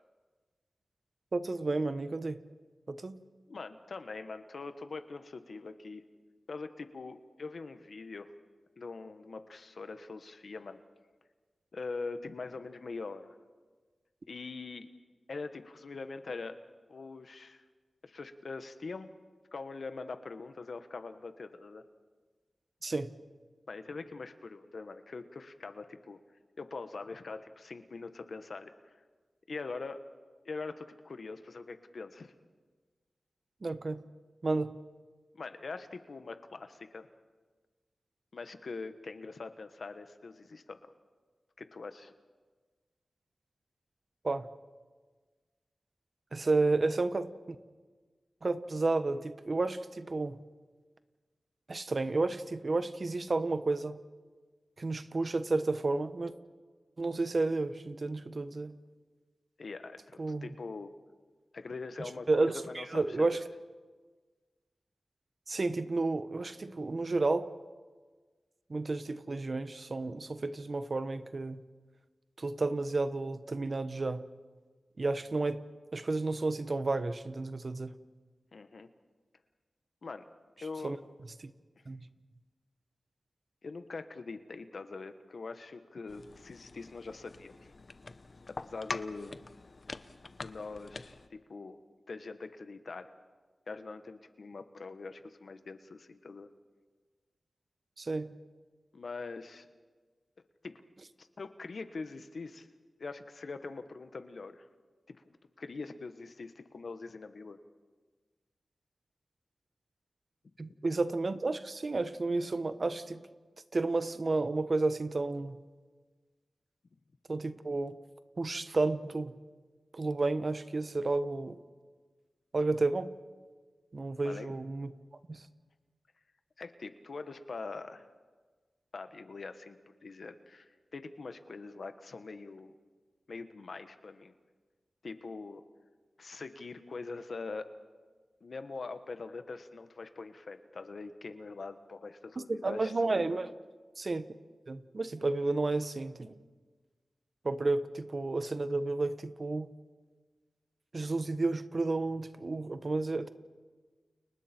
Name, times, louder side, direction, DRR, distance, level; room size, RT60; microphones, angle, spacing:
voice 1, 1.3-2.4 2.9-3.2 22.8-23.1 33.6-34.0 34.4-34.7 44.2-44.5 46.3-47.6 48.4-50.4 51.7-54.0 54.8-56.3 57.0-58.8 60.2-60.5 62.3-63.4 65.5-67.5 68.7-71.6 72.4-74.2 75.0-75.6 75.9-77.9 80.8-81.0 81.4-81.5 81.9-82.0 98.0-98.4 110.6-113.2 113.7-115.6 117.3-118.0 118.4-119.3 119.9-121.6 122.5-123.1 123.9-124.9 125.3-125.4 142.4-143.5 144.0-144.3 144.7-146.3 147.4-149.7 150.9-153.3, right 3 dB, 50° right, 11 dB, 1.1 m, -31 dB
voice 2, 3.5-6.0 6.5-8.3 8.8-10.8 11.7-13.4 14.3-14.9 15.3-16.6 16.9-17.6 18.0-19.1 19.5-21.8 23.7-26.2 26.6-29.0 29.5-30.1 30.4-32.3 35.3-37.1 38.3-40.8 41.6-42.1 59.6-60.9 61.5-63.4 78.5-78.9 80.0-80.3 80.6-80.9 83.6-87.7 88.6-89.3 90.4-91.8 92.1-93.1 93.7-96.5 98.9-99.7 100.6-100.8 101.2-102.7 103.0-104.7 105.1-105.2 105.6-107.6 110.7-110.8 124.2-124.5 126.6-128.1 128.9-132.7 133.3-134.3 135.0-135.6 136.2-137.7 138.4-143.4, left 4 dB, 70° left, 9 dB, 1.3 m, -43 dB
sound 1, 86.1-91.3, left 3 dB, 55° left, 0.9 m, -45 dB
30.0 x 29.5 x 4.5 m, 1.4 s
wide cardioid pair, 75°, 0 cm